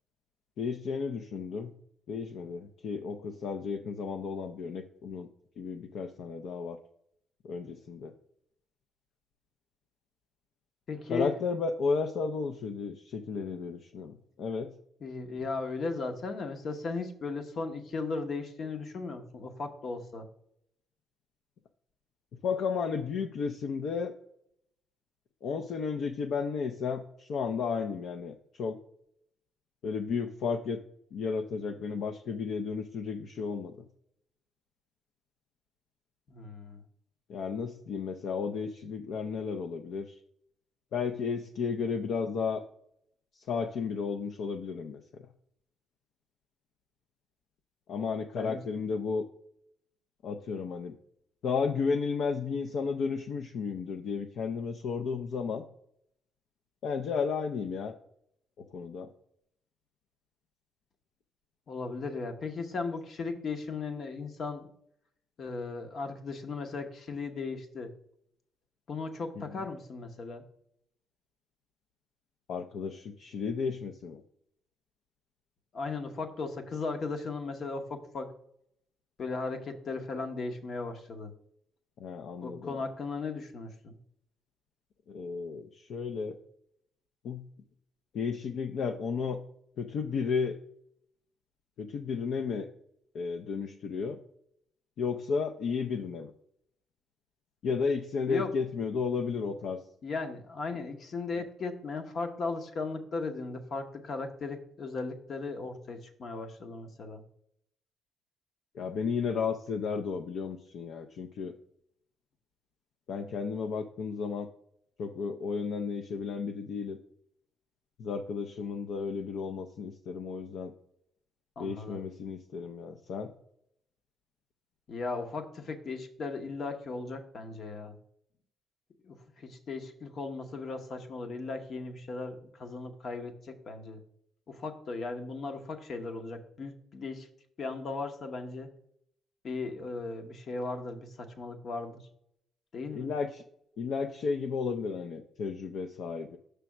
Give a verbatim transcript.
Değişeceğini düşündüm. Değişmedi ki o kız sadece yakın zamanda olan bir örnek. Bunun gibi birkaç tane daha var öncesinde. Peki Karakter ben, o yaşlarda oluşuyor diye şekilleniyor diye düşünüyorum. Evet. ya öyle zaten de mesela sen hiç böyle son iki yıldır değiştiğini düşünmüyor musun? Ufak da olsa. Ufak ama hani büyük resimde on sene önceki ben neysem şu anda aynıyım yani. Çok böyle büyük fark et- yaratacak, beni başka biriye dönüştürecek bir şey olmadı. Hmm. Yani nasıl diyeyim, mesela o değişiklikler neler olabilir? Belki eskiye göre biraz daha sakin biri olmuş olabilirim mesela. Ama hani Bence karakterimde bu, atıyorum hani daha güvenilmez bir insana dönüşmüş müyümdür diye bir kendime sorduğum zaman bence hala aynıyım ya o konuda. olabilir ya. Peki sen bu kişilik değişimlerini insan e, arkadaşını mesela kişiliği değişti. Bunu çok Hı takar hı. mısın mesela? Arkadaşı kişiliği değişmesi mi? Aynen ufak da olsa kız arkadaşının mesela ufak ufak böyle hareketleri falan değişmeye başladı. He, Bu konu anladım. hakkında ne düşünüyorsun? Ee, şöyle, bu değişiklikler onu kötü biri kötü birine mi e, dönüştürüyor yoksa iyi birine mi? Ya da ikisine de etki Yok etmiyor da olabilir o tarz. yani aynen ikisini de etki etmeyen farklı alışkanlıklar edindi. Farklı karakterik özellikleri ortaya çıkmaya başladı mesela. Ya beni yine rahatsız ederdi o, biliyor musun ya? Çünkü ben kendime baktığım zaman çok o o yönden değişebilen biri değilim. Kız arkadaşımın da öyle biri olmasını isterim. O yüzden Anladım. değişmemesini isterim ya. Sen? Ya ufak tefek değişiklikler illaki olacak bence ya. Uf, hiç değişiklik olmasa biraz saçma olur. İlla ki yeni bir şeyler kazanıp kaybedecek bence. Ufak da yani bunlar ufak şeyler olacak. Büyük bir değişiklik bir anda varsa bence bir e, bir şey vardır, bir saçmalık vardır. Değil mi? İlla ki, illa ki şey gibi olabilir, hani tecrübe sahibi.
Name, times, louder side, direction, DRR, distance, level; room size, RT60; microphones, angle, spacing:
voice 1, 0.6-1.7 2.1-5.3 5.6-6.8 7.4-8.1 11.1-14.7 22.4-24.1 25.4-28.8 29.8-30.8 31.1-33.9 37.3-40.2 40.9-42.6 43.3-45.3 47.9-49.3 50.2-50.9 51.4-55.6 56.8-57.9 58.7-59.1 69.4-69.6 72.5-74.2 82.0-82.8 85.1-86.4 87.2-87.4 88.1-89.4 89.8-90.6 91.8-92.7 93.1-94.2 95.0-96.3 97.6-99.8 101.4-101.5 108.7-111.5 113.1-114.5 115.0-117.0 118.0-120.7 121.6-123.3 142.9-143.4 143.8-146.4, left 5 dB, 70° left, 5 dB, 0.4 m, -33 dB
voice 2, 10.9-11.4 15.0-20.3 36.3-36.8 48.4-48.6 61.7-64.7 65.4-67.9 68.9-70.4 75.7-78.3 79.2-81.3 82.4-84.0 98.3-98.5 100.0-107.2 121.6-122.0 124.9-128.0 129.0-134.0 134.5-137.3 137.6-138.7 139.4-142.1 142.7-143.1, left 3 dB, 55° left, 6 dB, 0.9 m, -37 dB
6.2 x 3.4 x 5.9 m, 0.71 s
cardioid pair, 90°, 0 cm